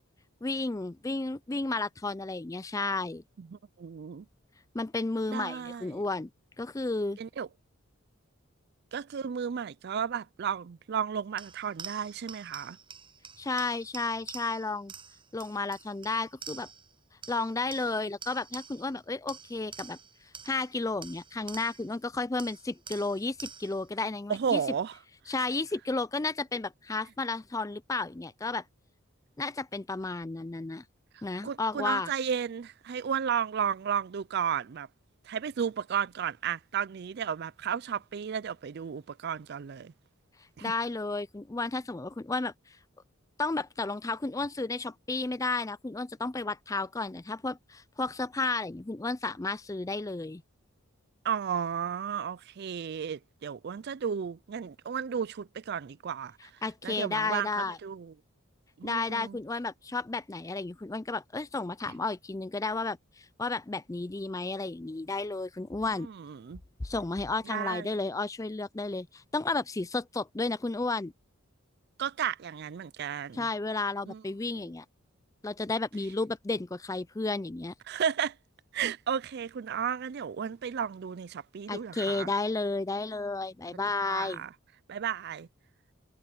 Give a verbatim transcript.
วิ่งวิ่งวิ่งมาราธอนอะไรอย่างเงี้ยใช่อืมมันเป็นมือไใหม่เลยคุณด้อ้วนก็คืองั้นเดี๋ยวก็คือมือใหม่ก็แบบลองลองลงมาราธอนได้ใช่ไหมคะใช่ใช่ใช่ลองลงมาราธอนได้ก็คือแบบลองได้เลยแล้วก็แบบถ้าคุณอ้วนแบบเอ้ยโอเคกับแบบห้ากิโลอย่างเงี้ยครั้งหน้าคุณอ้วนก็ค่อยเพิ่มเป็นสิบกิโลยี่สิบกิโลก็ได้นะโอ้โหยี่สิบใช่ยี่สิบกิโลก็น่าจะเป็นแบบฮาฟมาราธอนหรือเปล่าอย่างเงี้ยก็แบบน่าจะเป็นประมาณนั้นนะนะนะคุณออกว่า คุณน้องใจเย็นให้อ้วนลองลองลองดูก่อนแบบให้ไปซื้ออุปกรณ์ก่อนอะตอนนี้เดี๋ยวแบบเข้าช้อปปี้แล้วเดี๋ยวไปดูอุปกรณ์ก่อนเลยได้เลยคุณอ้วนถ้าสมมติว่าคุณอ้วนแบบต้องแบบแต่รองเท้าคุณอ้วนซื้อในช้อปปี้ไม่ได้นะคุณอ้วนจะต้องไปวัดเท้าก่อนแต่ถ้าพวกพวกเสื้อผ้าอะไรอย่างเงี้ยคุณอ้วนสามารถซื้อได้เลยอ๋อโอเคเดี๋ยวอ้วนจะดูงั้นอ้วนดูชุดไปก่อนดีกว่าโอเคแล้วเดี๋ยวได้ว่างๆได้ค่อยไปดูอืได้มได้คุณอ้วนแบบชอบแบบไหนอะไรอย่างงี้คุณอ้วนก็แบบเอ้ยส่งมาถามอ้ออีกทีนึงก็ได้ว่าแบบว่าแบบแบบนี้ดีไหมอะไรอย่างนี้ได้เลยคุณอ้วนอืมส่งมาให้อ้อทางไลได้น์ได้เลยอ้อช่วยเลือกได้เลยต้องเอาแบบสีสดๆด้วยนะคุณอ้วนก็กะอย่างนั้นเหมือนกันใช่เวลาเราแบบไปอืม วิ่งอย่างเงี้ยเราจะได้แบบมีรูปแบบเด่นกว่าใครเพื่อนอย่างเงี้ย โอเคคุณอ้องั้นเดี๋ยวอ้วนไปลองดูในช้อปปี้โอเคดูนะคะได้เลยได้เลยบ๊ายบาสวัสดีค่ะยบ๊ายบาย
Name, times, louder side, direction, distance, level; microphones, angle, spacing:
voice 1, 0.4-3.2 4.7-6.3 6.6-7.2 13.4-14.9 15.3-16.7 17.3-20.0 20.4-24.6 25.3-28.6 29.4-30.8 31.2-32.1 40.6-42.5 43.4-50.4 56.6-57.8 58.8-66.1 66.8-71.1 73.3-74.8 75.4-77.7 81.7-84.5, left 3 dB, 15° left, 0.4 m, -32 dB
voice 2, 3.4-4.2 5.3-6.0 7.2-7.5 8.9-12.8 24.3-24.9 31.4-34.9 35.3-39.9 40.6-40.7 51.2-56.4 56.8-58.1 58.8-59.4 66.0-66.6 67.5-67.9 72.0-73.5 74.1-74.2 74.5-74.7 77.9-78.3 78.7-82.3 84.0-84.5 84.9-85.5, right 7 dB, 50° right, 0.4 m, -33 dB
sound 1, 11.4-16.9 17.2-19.0 19.3-22.0 22.4-23.9, right 6 dB, 25° right, 7.7 m, -47 dB
head